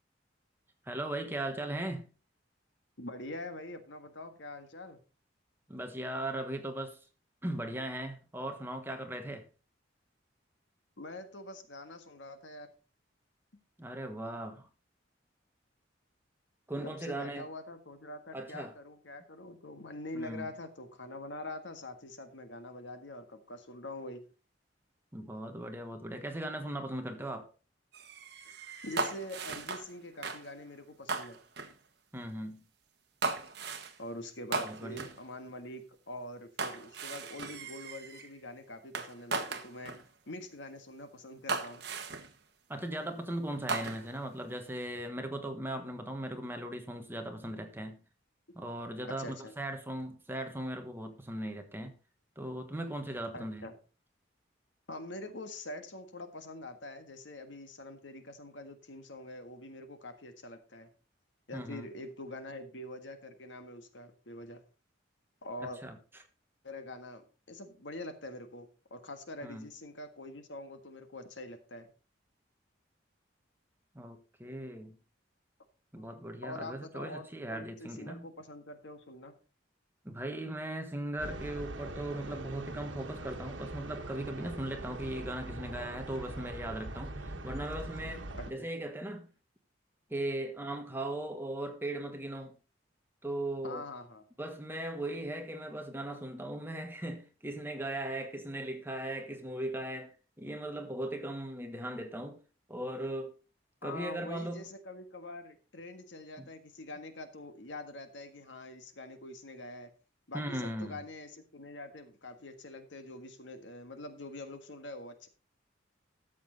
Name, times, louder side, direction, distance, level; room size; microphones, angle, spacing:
voice 1, 0.8-2.1 5.7-7.0 7.4-9.5 13.8-14.7 16.7-17.5 18.3-18.7 20.1-20.5 25.1-27.5 32.1-32.6 34.6-35.0 42.7-48.0 48.5-51.9 52.4-53.7 61.5-61.9 65.6-66.0 69.4-69.7 73.9-75.0 75.9-78.3 80.0-89.3 90.1-92.6 93.2-93.8 94.4-100.1 100.4-102.4 102.7-103.3 103.8-104.6 106.4-106.5 110.3-111.0, right 1 dB, 10° right, 1.4 m, -38 dB
voice 2, 3.0-5.0 11.0-12.7 16.8-24.2 28.8-31.4 34.0-40.0 40.3-41.8 49.0-49.5 53.3-53.7 54.9-60.9 61.5-64.6 65.4-65.8 66.6-71.9 76.4-79.4 88.3-88.7 93.6-94.2 103.8-109.9 110.3-115.3, left 1 dB, 70° left, 1.6 m, -45 dB
sound 1, 27.9-29.9 30.2-30.5 31.1-31.7 33.2-34.0 34.5-35.2 36.6-38.3 38.9-40.0 40.8-40.9 41.5-42.3 43.7-44.2, right 3 dB, 60° right, 1.3 m, -37 dB
sound 2, 81.2-88.5, right 2 dB, 85° right, 1.4 m, -42 dB
13.0 x 7.4 x 4.0 m
head